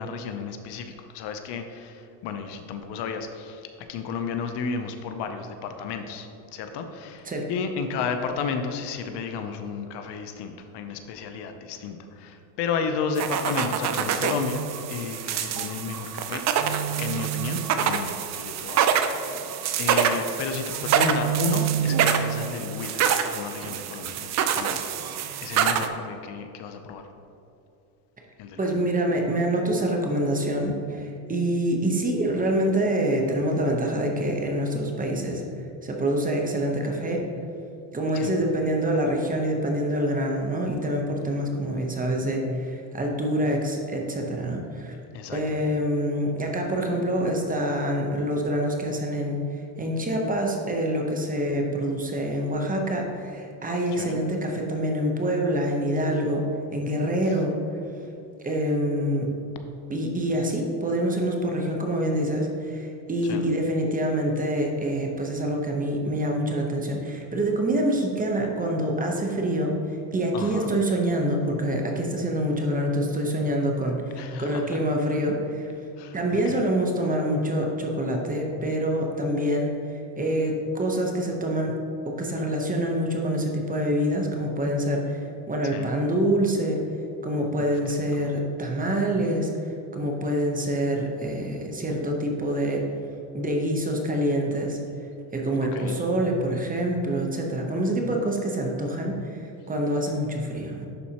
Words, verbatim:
una región en específico. Tú sabes que, bueno, y si tampoco sabías, aquí en Colombia nos dividimos por varios departamentos, ¿cierto? Sí. Y en cada departamento se sirve, digamos, un café distinto, hay una especialidad distinta. Pero hay dos departamentos aquí en Colombia eh, que tienen el mejor café, en mi opinión. Eh, pero si te puedes nombrar uno, es que es el del Huila, de una región de Colombia. Es el mejor café que, que vas a probar. Pues mira, me, me anoto esa recomendación y, y sí, realmente tenemos la ventaja de que en nuestros países se produce excelente café, como dices, dependiendo de la región y dependiendo del grano, ¿no? Y también por temas, como bien sabes, de altura, etcétera. Eh, acá, por ejemplo, están los granos que hacen en, en Chiapas, eh, lo que se produce en Oaxaca. Hay excelente café también en Puebla, en Hidalgo, en Guerrero. Eh, y, y así podemos irnos por región, como bien dices, y, sí. y definitivamente eh, pues es algo que a mí me llama mucho la atención. Pero de comida mexicana, cuando hace frío, y aquí uh-huh. estoy soñando, porque aquí está haciendo mucho calor, entonces estoy soñando con, con el clima frío, también solemos tomar mucho chocolate, pero también eh, cosas que se toman o que se relacionan mucho con ese tipo de bebidas, como pueden ser, bueno, el pan dulce, como pueden ser tamales, como pueden ser eh, cierto tipo de, de guisos calientes, eh, como el pozole, por ejemplo, etcétera. Como ese tipo de cosas que se antojan cuando hace mucho frío.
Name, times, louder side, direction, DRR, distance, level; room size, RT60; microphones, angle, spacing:
voice 1, 0.0-14.6 14.9-16.4 17.0-19.5 19.8-25.1 25.4-27.1 28.4-28.7 38.1-38.4 45.1-45.6 54.0-54.3 63.2-63.5 70.3-70.7 74.2-74.7 76.0-76.7 85.7-85.9 87.6-88.3 95.7-96.0, left 5 dB, 60° left, 6 dB, 0.7 m, -33 dB
sound 1, 13.2-25.9, right 8 dB, 40° right, 0.4 m, -26 dB
voice 2, 28.6-35.4 35.8-37.3 37.9-44.9 45.3-49.4 49.8-56.5 56.7-57.6 58.4-59.3 59.9-69.8 70.1-75.7 76.1-81.8 82.1-85.2 85.5-86.8 87.2-89.5 89.9-92.8 93.3-94.8 95.3-100.9, right 1 dB, 20° right, 1 dB, 0.8 m, -26 dB
11.0 x 4.1 x 2.9 m, 2.7 s
supercardioid pair, 110°, 47 cm